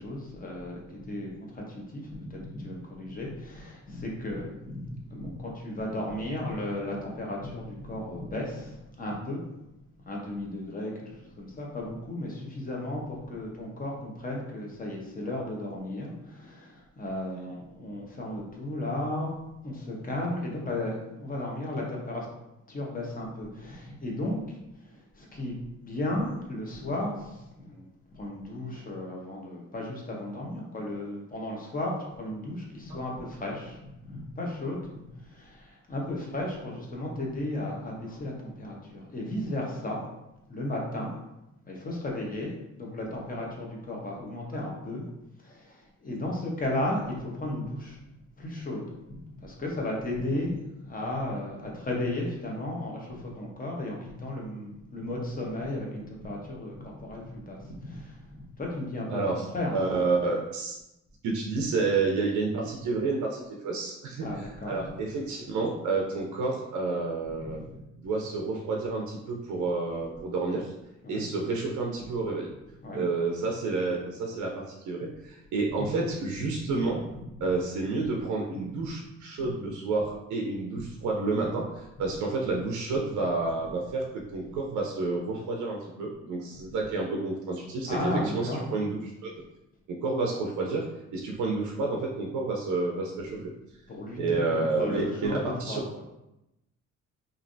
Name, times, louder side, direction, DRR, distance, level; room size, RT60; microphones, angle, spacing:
voice 1, 0.0-9.4 10.0-19.3 19.6-22.3 22.7-40.0 40.5-41.1 41.7-42.5 42.8-45.0 45.4-48.1 48.4-50.5 50.8-59.2 59.5-59.8 64.2-64.8 67.4-67.8 71.0-71.2 72.8-73.0 75.8-75.9 77.1-77.5 78.6-78.9 87.9-88.7 93.9-96.0, left 1 dB, 30° left, -2 dB, 0.9 m, -35 dB
voice 2, 59.1-59.4 59.7-60.8 61.2-64.3 64.6-67.6 68.0-70.7 71.1-72.5 72.9-77.0 77.4-89.3 89.9-90.9 91.1-93.4 94.2-95.3 95.6-95.8, right 3 dB, 75° right, -1 dB, 0.6 m, -30 dB
3.1 x 2.6 x 2.6 m, 0.91 s
cardioid pair, 90°, 30 cm